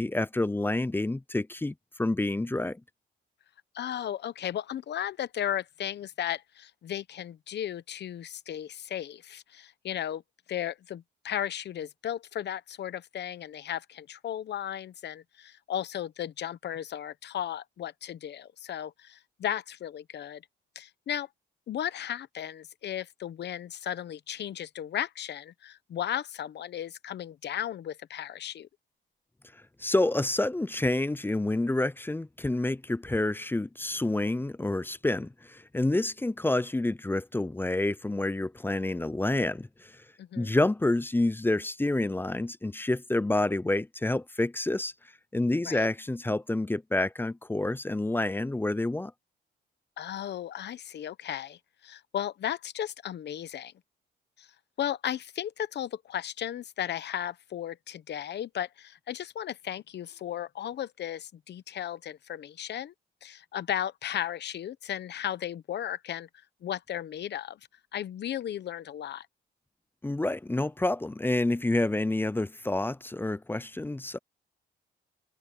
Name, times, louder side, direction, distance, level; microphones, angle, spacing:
voice 1, 0.0-2.8 29.8-40.0 40.4-44.9 45.3-49.1 70.0-74.2, left 2 dB, 10° left, 0.6 m, -28 dB
voice 2, 3.7-10.2 10.5-20.4 20.7-21.3 21.7-28.7 40.2-40.6 45.6-45.9 50.0-53.7 54.4-54.5 54.8-62.9 63.2-66.3 66.6-67.6 67.9-69.3, left 10 dB, 60° left, 1.0 m, -35 dB
cardioid pair, 90°, 20 cm